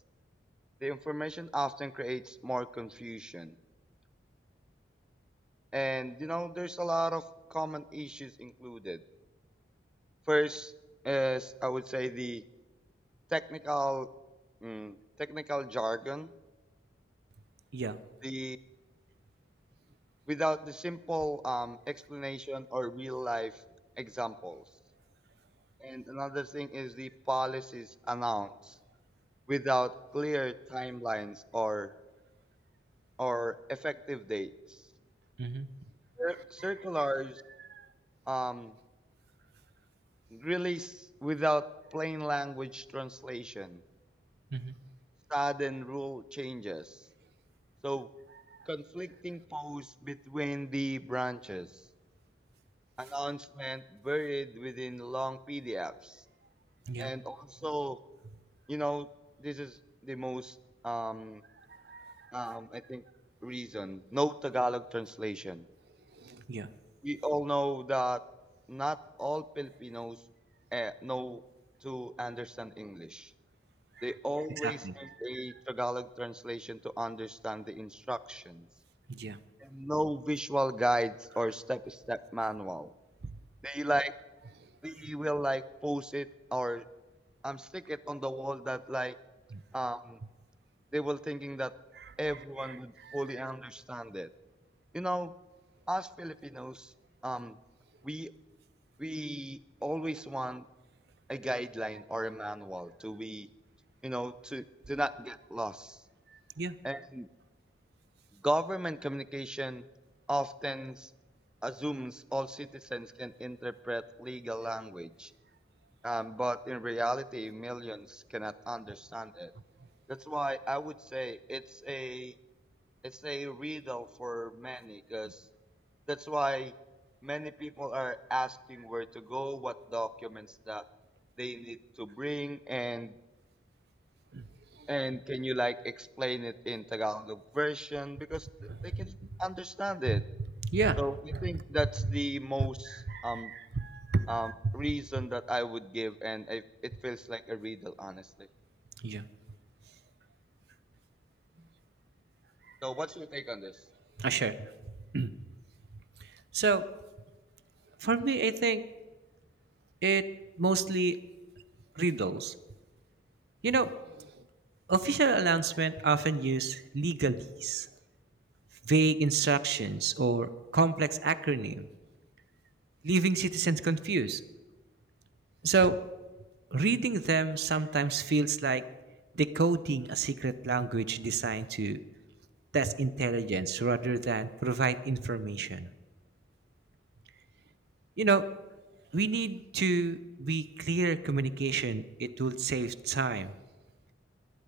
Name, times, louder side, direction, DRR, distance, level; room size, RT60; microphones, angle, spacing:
voice 1, 0.8-3.6 5.7-7.2 7.5-9.0 10.3-10.7 11.0-12.4 13.3-14.1 14.6-16.3 18.2-18.6 20.3-23.6 24.0-24.6 25.8-28.8 29.5-31.9 33.2-34.8 36.2-37.4 38.3-38.8 40.3-41.6 41.9-43.8 45.3-47.1 47.8-48.1 48.7-51.8 53.0-56.2 57.0-58.0 58.7-59.1 59.4-59.8 60.0-60.6 60.8-61.4 62.3-63.0 63.4-65.7 67.0-68.2 68.7-70.2 70.7-71.4 71.8-73.3 74.0-78.7 79.6-82.9 83.6-84.1 84.8-86.8 87.4-89.1 89.7-90.2 90.9-91.7 92.2-94.3 94.9-95.3 95.9-96.9 97.2-97.6 98.0-98.3 99.0-100.6 101.3-103.5 104.0-106.0 106.8-107.3 108.3-109.9 110.3-111.1 111.6-115.3 116.0-119.5 120.1-122.4 123.0-125.5 126.1-126.7 127.2-130.8 131.4-133.1 134.9-140.2 141.0-143.5 144.3-146.6 147.0-148.5 152.8-153.8, right 1 dB, 5° right, 15 dB, 0.4 m, -35 dB
voice 2, 66.2-66.7 74.6-74.9 79.1-79.4 93.1-93.2 106.6-106.7 134.3-134.4 138.9-139.0 140.1-140.2 140.6-141.0 141.3-141.4 142.6-142.7 143.1-144.3 149.0-149.2 154.2-154.7 155.1-155.3 156.5-156.8 158.0-158.8 160.0-160.2 160.6-161.2 162.0-162.5 163.6-163.9 164.2-164.3 164.9-167.9 168.9-171.9 173.0-174.4 175.6-176.0 176.7-178.8 179.4-182.0 182.7-185.9 188.2-188.4 189.1-193.5, right 4 dB, 60° right, 16 dB, 0.6 m, -29 dB
23.0 x 10.5 x 5.1 m, 1.2 s
head